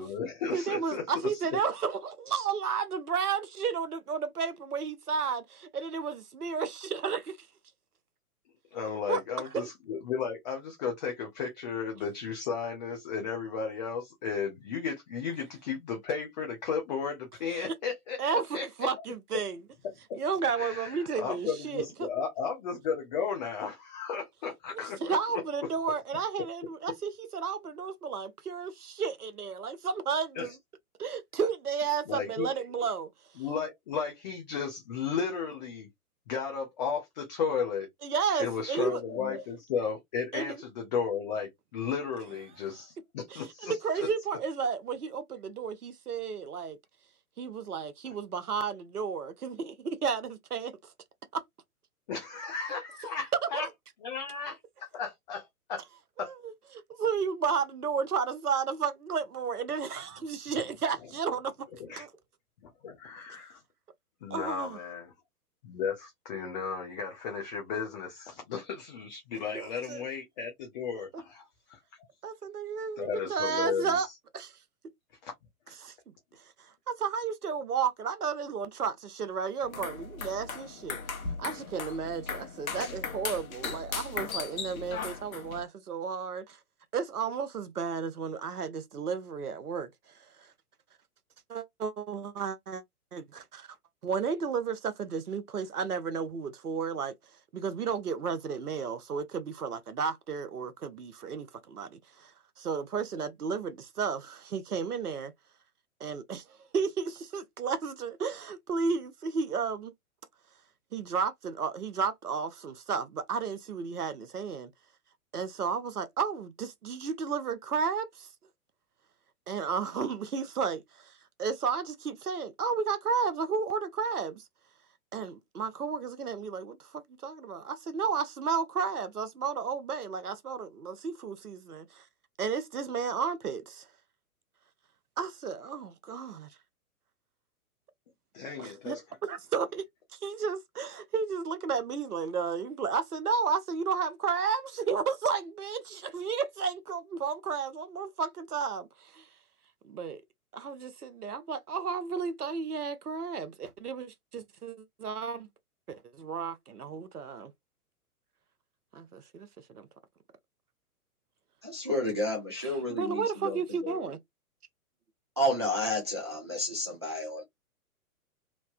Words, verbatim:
It was, he said there was all lines of brown shit on the on the paper where he signed, and then it was a smear of shit. I'm like, I'm just be like, I'm just gonna take a picture that you sign this and everybody else, and you get you get to keep the paper, the clipboard, the pen, every fucking thing. You don't gotta worry about me taking the shit. Just, I, I'm just gonna go now. I opened the door and I had it. I said, he said, I opened the door, it smelled like pure shit in there. Like somebody just tooted their ass like up and he, let it blow. Like, like he just literally got up off the toilet. Yes, and was and trying was, to wipe himself and, and answered the door. Like literally, just. The crazy part is like when he opened the door, he said like he was like he was behind the door because he had his pants down. So he was behind the door trying to sign the fucking clipboard, and then shit got shit on the fucking clipboard. No, man. That's too no. You gotta finish your business. Just be like, let him wait at the door. That's a nigga. That is hilarious. I said, how you still walking? I know there's little trots and shit around your apartment. You nasty as shit. I just can't imagine. I said, that is horrible. Like, I was like, in that man's face, I was laughing so hard. It's almost as bad as when I had this delivery at work. So, like, when they deliver stuff at this new place, I never know who it's for. Like, because we don't get resident mail. So it could be for, like, a doctor or it could be for any fucking body. So the person that delivered the stuff, he came in there. And he's just, Lester, please, he um he dropped it. He dropped off some stuff, but I didn't see what he had in his hand, and so I was like, "Oh, this, did you deliver crabs?" And um, he's like, and so I just keep saying, "Oh, we got crabs." Like, who ordered crabs? And my coworker's looking at me like, "What the fuck are you talking about?" I said, "No, I smell crabs. I smell the Old Bay. Like I smell the, the seafood seasoning, and it's this man armpits." I said, "Oh God, dang it!" That's so he, he just he just looking at me. He's like, "No, you play." I said, "No." I said, "You don't have crabs." He was like, "Bitch, if you say bone crabs one more fucking time." But I was just sitting there. I'm like, "Oh, I really thought he had crabs," and it was just his arm was rocking the whole time. I said, "See, that's the shit I'm talking about." I swear to God, Michelle really. Well, where the fuck you keep going? Oh no, I had to uh, message somebody on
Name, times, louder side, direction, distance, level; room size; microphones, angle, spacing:
voice 1, 0.0-1.4 8.7-18.7 19.8-20.2 20.5-25.1 30.3-30.5 32.1-32.5 33.4-35.9 36.3-37.9 38.4-44.1 52.1-53.7 54.0-55.8 56.2-56.3 61.8-62.1 62.6-63.6 64.2-65.1 65.6-71.8 73.0-74.1 75.2-75.3 82.7-82.9 138.3-139.0, left 6 dB, 30° left, 0.6 m, -34 dB
voice 2, 0.5-7.5 9.1-9.2 9.5-9.7 17.5-17.7 18.2-19.6 20.1-22.1 24.7-30.5 31.0-33.1 38.0-39.0 40.3-40.6 43.3-46.8 47.4-50.9 51.3-51.4 53.5-53.7 56.2-61.5 62.0-62.1 64.3-64.8 69.5-70.0 71.1-71.2 72.2-74.1 74.3-74.5 75.8-75.9 76.6-81.0 81.4-86.6 86.9-89.9 90.4-90.5 91.5-92.8 93.1-93.7 94.0-97.1 97.5-102.3 102.6-105.3 106.0-106.4 106.7-109.9 110.9-114.7 115.3-118.3 119.5-124.4 125.1-132.0 132.4-133.9 135.2-136.5 138.6-139.0 139.2-139.8 140.1-149.3 149.8-150.2 150.5-155.5 155.9-157.5 158.9-159.5 159.7-159.9 162.6-164.2, right 6 dB, 80° right, 0.7 m, -32 dB
voice 3, 38.8-39.4 161.6-164.0 165.4-167.4, left 1 dB, 20° right, 0.3 m, -31 dB
sound 1, 79.6-85.6, left 5 dB, 65° left, 0.9 m, -37 dB
3.1 x 2.1 x 2.5 m
figure-of-eight pair, 115°, 45 cm